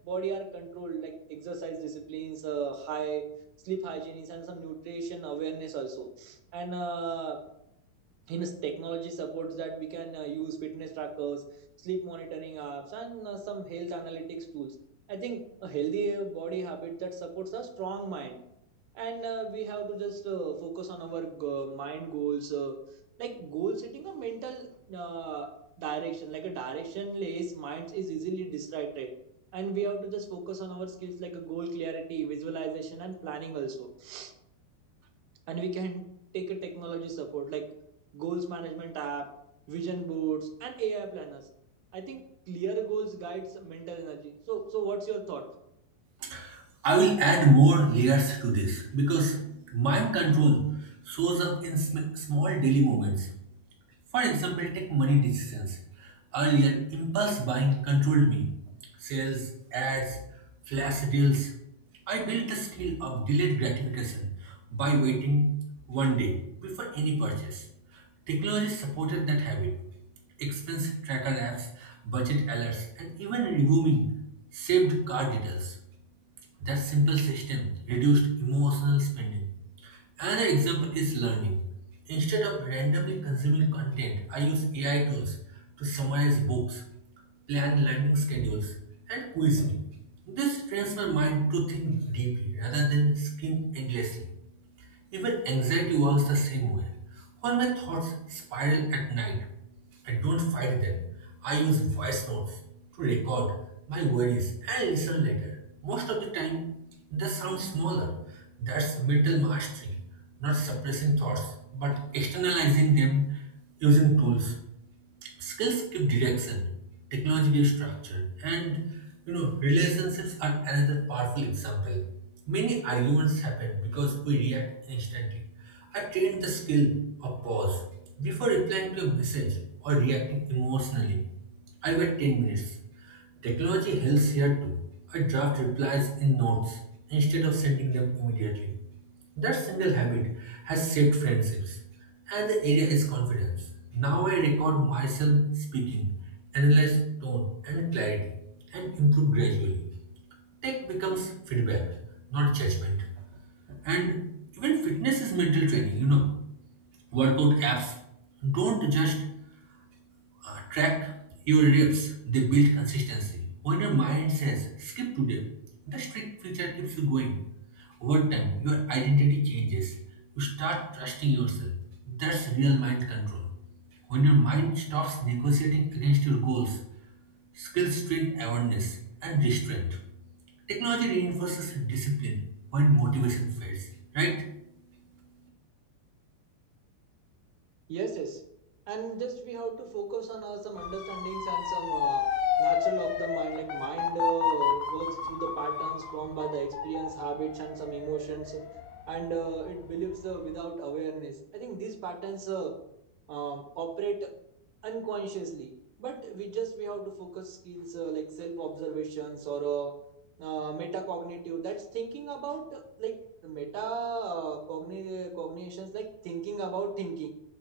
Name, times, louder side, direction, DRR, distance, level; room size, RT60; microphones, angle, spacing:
voice 1, 0.0-3.2 3.6-7.4 8.3-11.4 11.8-14.8 15.1-18.4 19.0-22.8 23.2-25.5 25.8-29.1 29.5-34.3 35.5-36.0 36.3-37.6 38.1-39.3 39.7-41.5 41.9-45.4 187.9-188.4 188.9-192.2 192.6-198.6 199.1-202.7 203.3-204.3 204.8-205.7 206.0-209.9 210.4-213.1 213.4-217.3, right 6 dB, 90° right, 6 dB, 2.9 m, -35 dB
voice 2, 46.2-53.3 54.1-58.5 59.0-60.2 60.7-61.5 62.1-65.5 65.9-67.6 67.9-69.7 70.4-74.1 74.5-75.8 76.6-79.5 79.8-81.6 82.1-86.8 87.5-88.8 89.1-89.8 90.3-94.3 94.8-99.4 99.9-102.6 102.9-106.7 107.1-113.5 113.8-114.6 115.2-116.7 117.1-122.1 122.5-131.3 131.7-134.8 135.1-150.0 150.3-153.4 153.7-154.2 154.5-156.3 157.1-158.0 158.4-159.3 159.7-159.8 160.4-161.1 161.4-165.4 165.9-167.4 167.8-170.0 170.4-171.7 172.1-173.5 174.1-176.8 177.5-180.0 180.7-182.4 182.7-184.5, right 2 dB, 70° right, -1 dB, 3.2 m, -27 dB
Motor vehicle (road) / Siren, 190.8-199.7 200.1-200.5, left 8 dB, 85° left, 2.7 m, -31 dB
8.2 x 3.6 x 4.3 m, 0.79 s
omnidirectional pair, 4.8 m